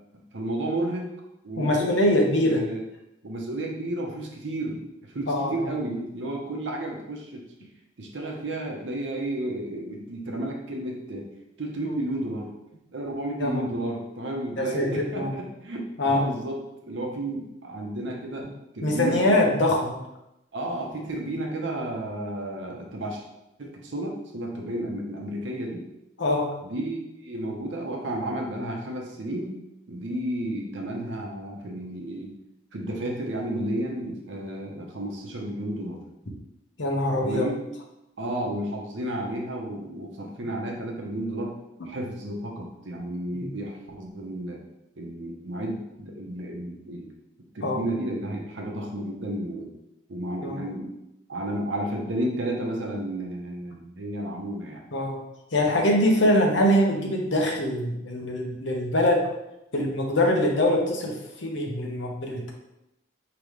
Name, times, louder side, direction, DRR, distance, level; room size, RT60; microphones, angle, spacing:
voice 1, 0.3-1.1 1.4-1.9 2.4-2.8 3.2-4.8 5.1-7.4 8.0-11.3 11.6-12.5 12.9-16.6 16.9-19.5 20.5-23.2 23.6-25.8 26.6-29.5 29.9-32.3 32.7-36.0 37.2-37.6 38.2-41.6 41.8-44.6 45.0-47.1 47.5-49.7 50.1-50.9 51.3-54.8, right 1 dB, 75° right, 0 dB, 0.8 m, -32 dB
voice 2, 1.6-2.6 5.3-5.6 11.8-11.9 13.4-13.6 14.6-15.4 16.0-16.2 18.8-20.0 26.2-26.5 36.8-37.5 43.3-43.5 47.6-47.8 50.4-50.6 54.9-55.2 55.5-59.2 59.7-62.5, left 1 dB, 75° left, 0 dB, 0.9 m, -23 dB
5.1 x 3.0 x 3.1 m, 0.87 s
head